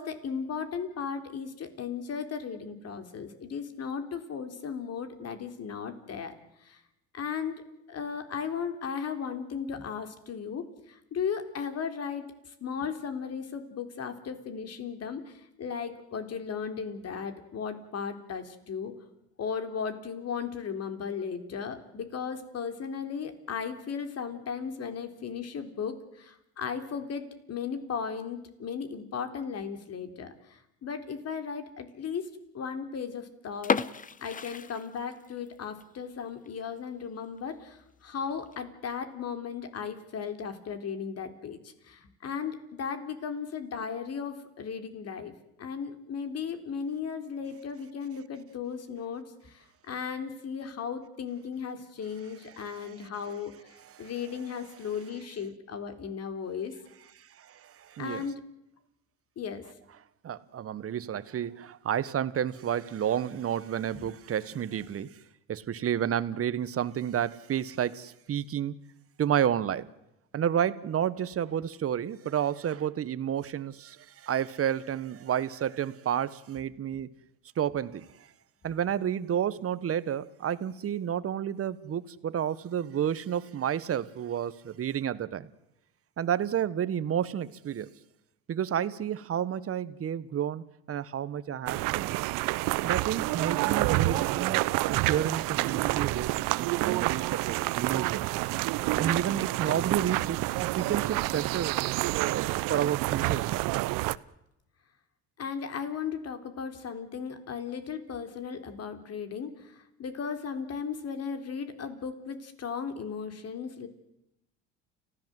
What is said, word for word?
The important part is to enjoy the reading process. It is not to force a mood that is not there. And uh, I want I have one thing to ask to you. Do you ever write small summaries of books after finishing them, like what you learned in that, what part touched you, or what you want to remember later? Because personally, I feel sometimes when I finish a book, I forget many point, many important lines later. But if I write at least one page of thoughts, I can come back to it after some years and remember how at that moment I felt after reading that page. And that becomes a diary of reading life. And maybe many years later, we can look at those notes and see how thinking has changed and how reading has slowly shaped our inner voice. Yes. And yes, Uh, I'm I'm really sorry. Actually, I sometimes write long note when a book touches me deeply, especially when I'm reading something that feels like speaking to my own life. And I write not just about the story, but also about the emotions I felt and why certain parts made me stop and think. And when I read those notes later, I can see not only the books but also the version of myself who was reading at the time. And that is a very emotional experience because I see how much I gave grown and how much I have changed. And I think helps me build inner assurance and empathy with stories about real things. And even if nobody reads it, we can feel better for our future self. and I want to talk about something a little personal about reading because sometimes when I read a book with strong emotions,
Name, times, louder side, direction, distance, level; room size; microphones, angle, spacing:
voice 1, 0.0-6.3 6.6-6.8 7.1-7.6 7.9-18.9 19.4-32.3 32.5-33.8 34.2-45.3 45.6-53.7 54.0-56.7 58.0-58.3 59.4-59.6 63.9-64.1 105.4-113.9, left 6 dB, 45° left, 3.7 m, -36 dB
sound 1, 33.6-35.5 35.8-35.9 36.4-36.6 37.0-37.1 37.4-37.5 38.2-38.6, left 5 dB, 25° left, 1.0 m, -32 dB
voice 2, 57.4-58.2 60.2-65.2 65.5-68.7 69.2-69.9 70.3-77.1 77.6-78.0 78.6-85.5 86.2-87.9 88.5-92.2 92.8-98.3 98.9-101.8 102.2-103.6, right 9 dB, 40° right, 1.4 m, -31 dB
sound 2, 91.7-104.2, right 19 dB, 65° right, 0.9 m, -28 dB
30.0 x 16.0 x 7.8 m
supercardioid pair, 85°, 35 cm